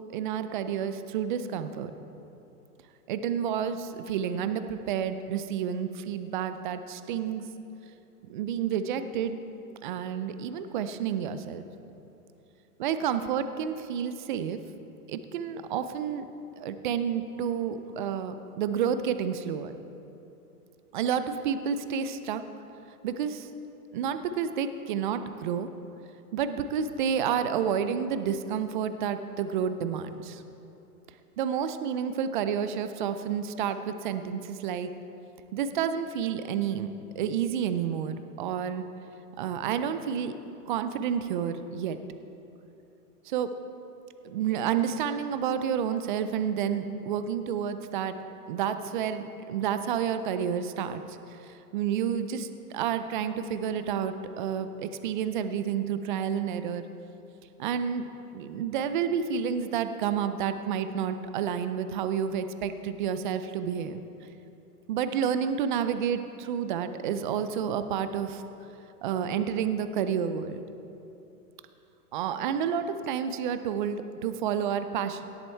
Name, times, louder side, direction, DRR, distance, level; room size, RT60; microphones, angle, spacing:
voice 1, 0.1-1.9 3.1-7.4 8.3-9.4 9.8-11.6 12.8-14.6 15.1-16.2 16.6-19.7 20.9-22.4 23.0-23.5 23.9-25.7 26.3-30.4 31.4-34.9 35.5-36.9 37.2-38.8 39.4-40.3 40.7-42.0 43.3-43.5 44.2-48.2 48.5-51.0 51.7-52.5 52.7-56.9 57.6-58.1 58.3-64.0 64.9-68.4 69.0-70.6 72.1-75.2, right 8 dB, 35° right, 10 dB, 0.4 m, -30 dB
17.5 x 7.9 x 4.4 m, 2.9 s
hypercardioid pair, 150°, 46 cm